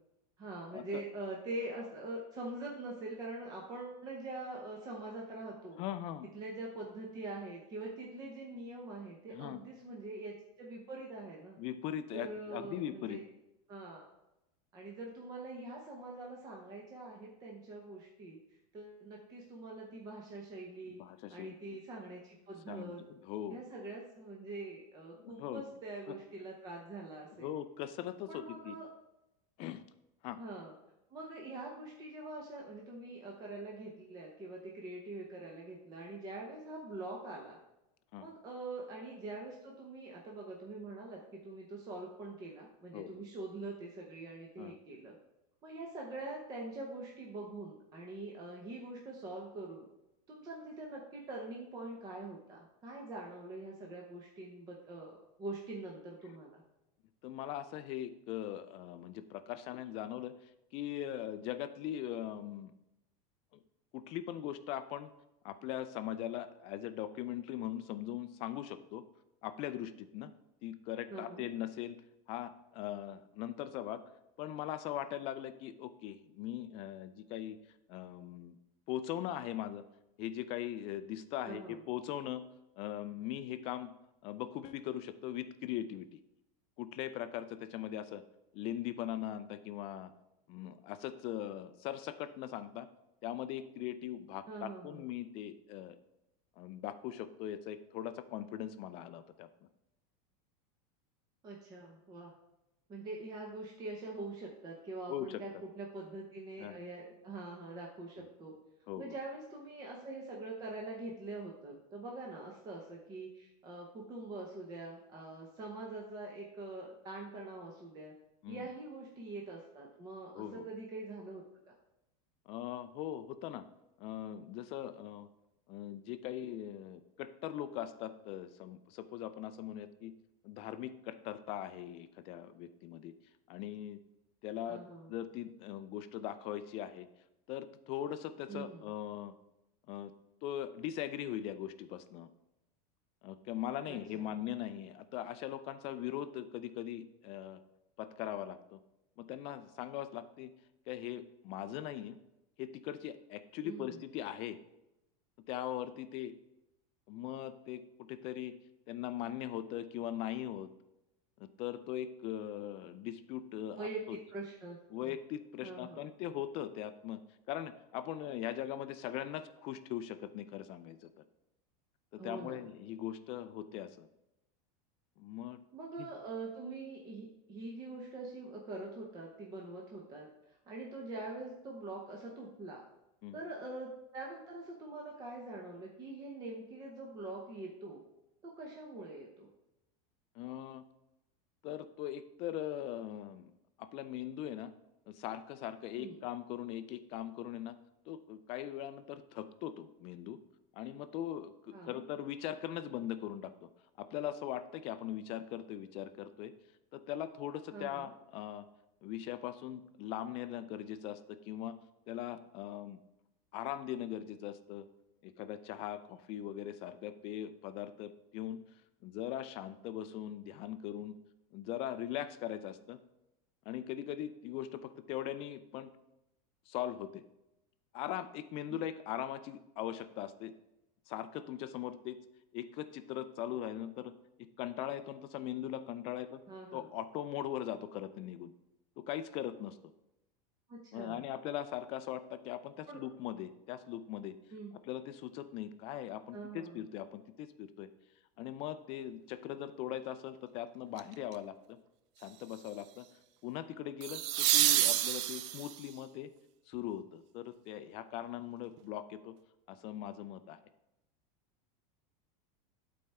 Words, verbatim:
हां, असं. म्हणजे अ, ते असं अ, समजत नसेल कारण आपण ज्या अ, समाजात राहतो, हां, हां. तिथल्या ज्या पद्धती आहेत किंवा तिथले जे नियम आहेत, ते हां. अगदीच म्हणजे याच्या विपरीत आहे ना. विपरीत आहे. तर अग अगदी अ, विपरीत. म्हणजे हां. आणि जर तुम्हाला ह्या समाजाला सांगायच्या आहेत त्यांच्या गोष्टी, तर नक्कीच तुम्हाला ती भाषा शैली भाषा आणि ती शैली, सांगण्याची पद्धत, सांगण्याची पद्धत. हो. ह्या सगळ्याच म्हणजे अ, हो. खूपच त्या क गोष्टीला त्रास झाला असेल. हो, कसरतच पण होती मग ती. अ हां. हां. मग ह्या गोष्टी जेव्हा अशा म्हणजे तुम्ही अ, करायला घेतल्या किंवा ते क्रिएटिव्ह हे करायला घेतलं आणि ज्यावेळेस हा ब्लॉक आला, हां. मग अ, आणि ज्यावेळेस तो तुम्ही आता बघा तुम्ही म्हणालात, की तुम्ही तो सॉल्व्ह पण केला. म्हणजे हो, तुम्ही हो. शोधलं ते सगळी आणि ते हे हां. केलं. मग ह्या सगळ्या त्यांच्या गोष्टी बघून आणि अ, ही गोष्ट सॉल्व्ह करून तुमचा तिथे नक्की टर्निंग पॉइंट काय होता? काय जाणवलं ह्या सगळ्या गोष्टींबद अ, गोष्टींनंतर तुम्हाला? तर मला असं हे एक अ, अ, म्हणजे प्रकर्षाने जाणवलं, की अ, जगातली अं, कुठली पण गोष्ट आपण आपल्या समाजाला ॲज अ डॉक्युमेंटरी म्हणून समजावून सांगू शकतो. आपल्या दृष्टीतनं. ती करेक्ट हं, हं. असेल नसेल हा अ, नंतरचा भाग. पण मला असं वाटायला लागलं, की ओके मी अ, जी काही अं, पोहोचवणं आहे माझं, हे जे काही अ, दिसतं आहे, हं, हे हं. पोहोचवणं अ, मी हे काम अ, बखुबी करू शकतो विथ क्रिएटिव्हिटी. कुठल्याही प्रकारचं त्याच्यामध्ये असं लेंदीपणा न आणता किंवा अं, असंच अ, सरसकट न सांगता त्यामध्ये एक क्रिएटिव्ह भाग हं, हं, टाकून हं. मी ते अ, अ, दाखवू शकतो याचा एक थोडासा कॉन्फिडन्स मला आला होता त्यातनं. अच्छा, वाह! म्हणजे ह्या गोष्टी अशा होऊ शकतात किंवा होऊ आपण त्या शकतात. कुठल्या पद्धतीने अ, हां. या हां, हां, दाखवू हं. शकतो. हो, मग हो. ज्यावेळेस तुम्ही असं हे सगळं करायला घेतलं होतं, तर बघा ना, असतं असं की अ, कुटुंब असू द्या, अ, समाजाचा एक अ, ताणतणाव असू द्या, हं. याही गोष्टी येत असतात. मग हो, असं हो. कधी काही झालं होतं का? अ, हो, होतं ना. अ, जसं अ, अ, जे काही अ, कट्टर लोकं असतात, अ, सम सपोज आपण असं म्हणूयात, की धार्मिक कट्टरता आहे एखाद्या व्यक्तीमध्ये आणि त्याला हां, हां. जर ती अ, गोष्ट दाखवायची आहे, तर थोडंसं हं, त्याचं हं. अ, अ, तो डिसॲग्री होईल या गोष्टीपासनं. अ, की मला नाही, हे अच्छा. मान्य नाही. आता अशा लोकांचा विरोध कधी-कधी अ, पत्करावा लागतो. मग त्यांना सांगावंच लागते, की हे माझं नाहीये. हे तिकडची ॲक्चुअली हं, हं. परिस्थिती आहे. त्यावरती ते मग ते कुठेतरी त्यांना मान्य होतं किंवा नाही होत. तर तो एक अ, डिस्प्यूट अ, वैयक्तिक असतोच. प्रश्न असतो. वैयक्तिक प्रश्न हां, असतो हां. आणि ते होतं त्यात मग. कारण आपण ह्या जगामध्ये सगळ्यांनाच खुश ठेवू शकत नाही खरं सांगायचं तर. तर हो त्यामुळे ना. ही गोष्ट होते असं. मग मग ठीक. अ, तुम्ही ही ही जी गोष्ट अशी करत होतात, ती बनवत होतात आणि तो ज्यावेळेस तो ब्लॉक असा तुटला, हं. तर अ, त्यानंतर असं तुम्हाला काय जाणवलं, की हे नेमके जो ब्लॉक येतो, तो कशामुळे येतो? अ, तर तो एकतर अ, आपला मेंदू आहे ना, सारखं-सारखं एक हं. काम करून, एक-एक काम करून आहे ना, तो काही वेळानंतर थकतो तो मेंदू आणि मग तो ख खरं हां. तर विचार करणंच बंद करून टाकतो. आपल्याला असं वाटतं, की आपण विचार करतोय, विचार करतोय. तर त्याला थोडंसं हां, त्या हां. अ, विषयापासून लांब नेणं गरजेचं असतं किंवा त्याला अ, आराम देणं गरजेचं असतं. एखादा चहा, कॉफी वगैरे सारखा पेय पदार्थ पिऊन जरा शांत बसून, ध्यान करून, जरा रिलॅक्स करायचं असतं आणि कधी-कधी ती गोष्ट फक्त तेवढ्यानी पण सॉल्व्ह होते. आराम एक मेंदूला एक आरामाची आवश्यकता असते. सारखं तुमच्या समोर तेच एकच चित्र चालू राहिलं तर एक कंटाळा येतो आणि तसा मेंदूला कंटाळा येतो. हां, तो हां. ऑटो मोडवर जातो खरं तर निघून. तो काहीच करत नसतो. अ, अच्छा. आणि आपल्याला सारखं असं वाटतं, की आपण त्याच पण लूपमध्ये, त्याच लूपमध्ये. हं. आपल्याला ते सुचत नाही. काय आपण हां, तिथेच हां. फिरतोय, आपण तिथेच फिरतोय. आणि मग ते चक्र जर तोडायचं असेल, तर त्यातनं बाहेर यावं लागतं. शांत बसावं लागतं. पुन्हा तिकडे गेलं, तर ती आपल्याला ते स्मूथली मग ते सुरू होतं. तर त्या ह्या कारणांमुळे ब्लॉक येतो, असं माझं मत आहे.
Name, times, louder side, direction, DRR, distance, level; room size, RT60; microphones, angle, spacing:
voice 1, 0.4-5.8 6.3-11.6 12.1-13.2 13.7-14.1 14.7-18.4 18.7-21.0 21.3-23.0 23.5-27.5 28.3-28.9 30.4-30.7 31.1-37.6 38.2-45.2 45.6-49.9 50.3-56.6 71.1-71.5 81.4-81.8 94.5-95.0 101.4-102.3 102.9-108.5 109.0-118.1 118.5-121.7 134.7-135.1 138.5-138.9 143.9-144.3 153.6-154.0 163.8-165.1 165.6-166.1 172.2-172.7 175.7-182.8 183.3-188.0 188.4-189.5 196.0-196.2 201.7-202.0 207.7-208.1 236.5-236.9 240.7-241.2 242.9-243.0 244.5-244.8 246.3-246.8, right 2 dB, 20° right, -1 dB, 0.8 m, -44 dB
voice 2, 5.8-6.3 9.3-9.6 11.6-13.2 21.0-21.8 22.7-23.6 25.2-25.6 26.1-26.2 27.4-28.8 29.6-29.8 30.2-30.4 38.1-38.3 42.9-43.2 44.6-44.8 57.2-60.4 60.7-62.7 63.5-63.6 63.9-65.1 65.4-69.0 69.4-70.3 70.6-72.0 72.3-74.0 74.4-77.6 77.9-78.6 78.9-79.8 80.2-82.4 82.8-83.9 84.2-86.2 86.8-88.2 88.5-90.1 90.5-92.9 93.2-96.0 96.6-99.5 105.1-105.4 106.6-106.8 108.2-108.3 108.9-109.1 118.4-118.7 120.3-120.7 122.5-123.7 124.0-125.3 125.7-130.1 130.4-133.1 133.5-134.0 134.4-134.8 135.1-137.1 137.5-139.3 139.9-140.1 140.4-142.3 143.2-147.6 148.0-148.8 149.2-150.5 150.9-152.2 152.6-154.6 155.5-156.3 157.1-157.8 158.1-158.5 158.9-160.7 161.4-164.2 164.9-167.2 167.5-171.1 172.1-174.1 175.2-175.6 176.0-176.1 183.2-183.4 190.4-190.8 191.6-193.5 193.8-194.7 195.1-197.8 198.1-200.4 200.7-203.7 204.0-206.5 206.9-208.6 209.0-211.7 212.1-213.0 213.5-214.9 215.2-218.6 219.0-221.1 221.5-223.0 223.7-225.9 226.7-227.2 227.9-230.5 231.1-232.2 232.5-234.1 234.6-236.4 236.7-238.5 239.0-239.8 240.9-244.3 244.9-247.9 248.4-251.8 252.2-253.1 253.4-256.3 256.7-259.3 259.7-260.6, left 12 dB, 30° left, 12 dB, 0.3 m, -40 dB
sound 1, 251.0-251.3 254.0-255.9 258.8-258.9, right 13 dB, 50° right, 0.4 m, -29 dB
12.0 x 4.3 x 3.4 m, 0.90 s
supercardioid pair, 165°, 20 cm